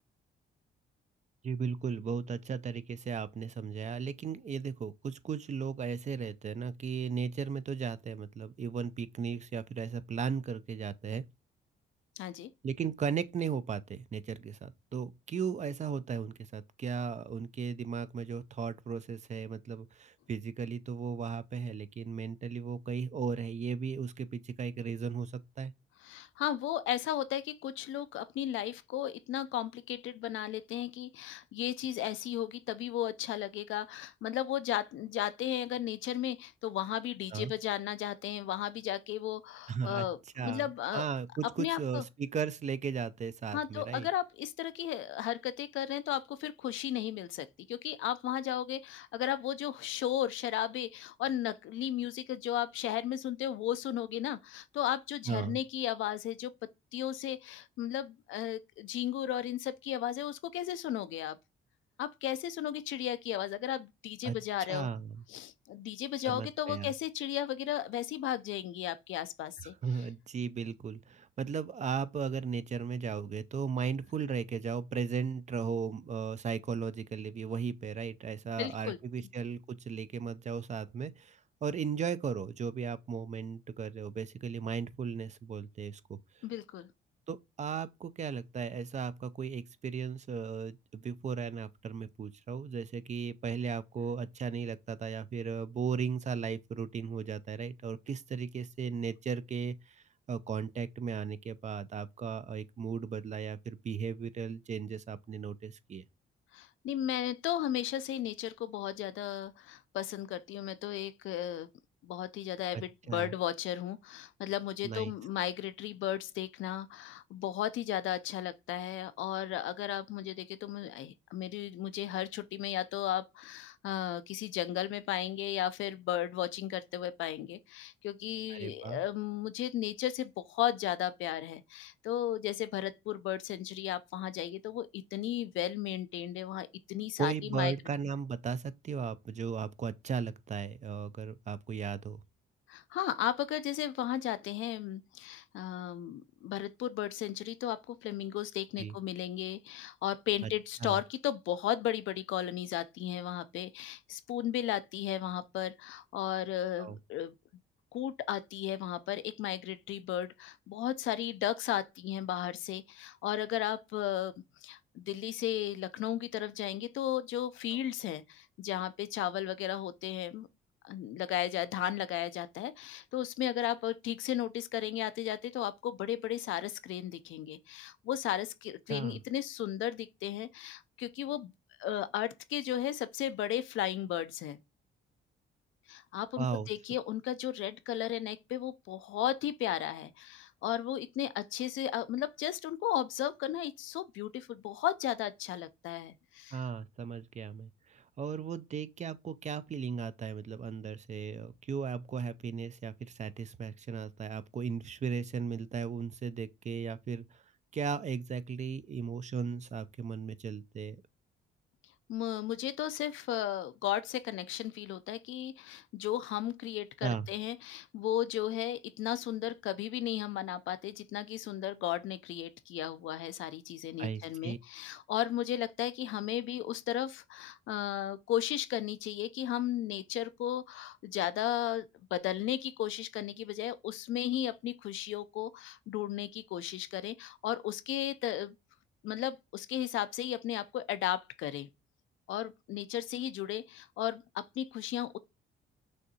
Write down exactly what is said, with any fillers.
जी, बिल्कुल, बहुत अच्छा तरीके से आपने समझाया। लेकिन ये देखो, कुछ-कुछ लोग ऐसे रहते हैं ना कि नेचर में तो जाते हैं, मतलब इवन पिकनिक्स या फिर ऐसा प्लान करके जाते हैं, हाँ जी। लेकिन कनेक्ट नहीं हो पाते नेचर के साथ। तो क्यों ऐसा होता है उनके साथ? क्या उनके दिमाग में जो थॉट प्रोसेस है, मतलब फिज़िकली तो वो वहाँ पे है लेकिन मेंटली वो कहीं और है, ये भी उसके पीछे का एक रीज़न हो सकता है? हाँ, वो ऐसा होता है कि कुछ लोग अपनी लाइफ़ को इतना कॉम्प्लिकेटेड बना लेते हैं कि ये चीज़ ऐसी होगी तभी वो अच्छा लगेगा। मतलब वो जा जाते हैं अगर नेचर में, तो वहाँ भी डीजे हाँ। बजाना चाहते हैं, वहाँ भी जाके वो अ, अच्छा। मतलब अ, हाँ, अपने कुछ-कुछ आप अ, को। स्पीकर्स लेके जाते हैं हाँ, साथ तो में, अगर राइट? आप इस तरह की ह हरकतें कर रहे हैं तो आपको फिर खुशी नहीं मिल सकती, क्योंकि आप वहाँ जाओगे, अगर आप वो जो शोर, शराबे और नकली म्यूज़िक जो आप शहर में सुनते हो वो सुनोगे ना, तो आप जो हाँ। झरने की आवाज़ है, जो पत्तियों से मतलब अ, झींगुर और इन सब की आवाज़ है, उसको कैसे सुनोगे आप? आप कैसे सुनोगे चिड़िया की आवाज़? अगर आप डीजे बजा रहे अच्छा, हो, डीजे समझ बजाओगे तो वो गया। कैसे चिड़िया वग़ैरह वैसे ही भाग जाएँगी आपके आस-पास से। जी, बिल्कुल। मतलब आप अगर नेचर में जाओगे तो माइंडफुल रह के जाओ, प्रेज़ेंट रहो, अ, साइकोलॉजिकली भी वहीं पे, राइट? ऐसा बिल्कुल। आर्टिफ़िशियल कुछ लेके मत जाओ साथ में, और एन्जॉय करो जो भी आप मोमेंट कर रहे हो, बेसिकली माइंडफुलनेस बोलते हैं इसको। बिल्कुल। तो आपको क्या लगता है, ऐसा आपका कोई एक्सपीरियंस बिफोर एंड आफ्टर में पूछ रहा हूँ, जैसे कि पहले आपको अच्छा नहीं लगता था या फिर बोरिंग सा लाइफ रूटीन हो जाता है, राइट? और किस तरीके से नेचर के कांटेक्ट में आने के बाद आपका एक मूड बदला या फिर बिहेवियरल चेंजेस आपने नोटिस किए? नहीं, मैं तो हमेशा से ही नेचर को बहुत ज़्यादा पसंद करती हूँ। मैं तो एक अ, बहुत ही ज़्यादा एविड अच्छा। बर्ड वॉचर हूँ। मतलब मुझे तो नाइस। माइग्रेटरी बर्ड्स देखना बहुत ही ज़्यादा अच्छा लगता है, और अगर आप मुझे देखें तो मैं आई मेरी मुझे हर छुट्टी में या तो आप अ, किसी जंगल में पाएँगे या फिर बर्ड वॉचिंग करते हुए पाएँगे, अरे क्योंकि वाह। अ, मुझे नेचर से बहुत ज़्यादा प्यार है। तो जैसे भरतपुर बर्ड सेंचुरी आप वहाँ जाइए तो वो इतनी वेल मेंटेन्ड है, वहाँ इतनी कोई सारी बर्ड माइग्र का नाम बता सकती हो आप जो आपको अच्छा लगता है, अ, अगर आपको याद हो? हाँ, आप अगर जैसे वहाँ जाते हैं अम, भरतपुर बर्ड सेंचुरी, तो आपको फ्लेमिंगोज़ देखने जी। को मिलेंगे, और पेंटेड अच्छा। स्टोर की तो बहुत बड़ी-बड़ी कॉलोनीज़ आती हैं वहाँ पे। स्पूनबिल आती है वहाँ पर, और वाओ। अ अ, कूट आती है वहाँ पर, एक माइग्रेटरी बर्ड, बहुत सारी डक्स आती हैं बाहर से। और अगर आप अ, दिल्ली से लखनऊ की तरफ जाएँगे तो जो फील्ड्स हैं, जहाँ पे चावल वग़ैरह होते हैं, अ, लगाया जाए धान लगाया जाता है, तो उसमें अगर आप ठीक से नोटिस करेंगे आते-जाते तो आपको बड़े-बड़े सारस क्रेन दिखेंगे। वो सारस क्र क्रेन अच्छा। इतने सुंदर दिखते हैं, क्योंकि वो अ, अर्थ के जो है सबसे बड़े फ्लाइंग बर्ड्स हैं। आप उनको वाओ। देखिए, उनका जो रेड कलर है नेक पे, वो बहुत ही प्यारा है, और वो इतने अच्छे से अ, मतलब जस्ट उनको ऑब्जर्व करना इट्स सो ब्यूटीफुल, बहुत ज़्यादा अच्छा लगता है। हाँ, समझ गया मैं। और वो देख के आपको क्या फ़ीलिंग आता है, मतलब अंदर से? अ, क्यों आपको हैप्पीनेस या फिर सैटिस्फैक्शन आता है? आपको इंस्पिरेशन मिलता है उनसे देख के, या फिर क्या एग्ज़ैक्टली इमोशंस आपके मन में चलते हैं? म मुझे तो सिर्फ़ अ, गॉड से कनेक्शन फ़ील होता है कि जो हम क्रिएट हाँ। करते हैं, वो जो है इतना सुंदर कभी भी नहीं हम बना पाते, जितना कि सुंदर गॉड ने क्रिएट किया हुआ है सारी चीज़ें आई नेचर में। सी। और मुझे लगता है कि हमें भी उस तरफ अ, कोशिश करनी चाहिए कि हम नेचर को ज़्यादा बदलने की कोशिश करने की बजाय उसमें ही अपनी खुशियों को ढूँढने की कोशिश करें, और उसके त मतलब उसके हिसाब से ही अपने आप को एडॉप्ट करें, और नेचर से ही जुड़े, और अपनी खुशियाँ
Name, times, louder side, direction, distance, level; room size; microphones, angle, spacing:
voice 1, 1.4-11.3 12.6-25.7 37.3-37.5 39.7-40.1 40.4-40.7 40.9-44.1 55.3-55.6 64.2-64.4 64.7-65.1 66.2-66.9 69.8-86.4 87.3-106.0 112.7-112.8 113.1-113.3 114.8-115.1 128.5-129.0 137.2-142.2 148.8-149.0 150.4-150.5 150.8-151.0 156.8-157.0 178.9-179.2 186.4-186.7 196.5-207.4 207.7-211.0 217.0-217.3 224.0-224.6, right 6 dB, 35° right, 0.4 m, -36 dB
voice 2, 12.2-12.5 26.0-41.1 41.6-42.0 43.5-56.5 56.9-61.4 62.0-64.9 65.3-69.7 78.6-79.0 86.4-86.9 106.5-111.7 112.0-137.7 142.7-157.3 157.9-164.3 164.6-170.5 170.8-181.5 181.8-184.6 185.9-196.6 212.1-231.8 232.1-238.5 239.0-241.7 242.3-245.2, left 12 dB, 80° left, 0.5 m, -35 dB
6.3 x 2.6 x 2.8 m
cardioid pair, 90°, 20 cm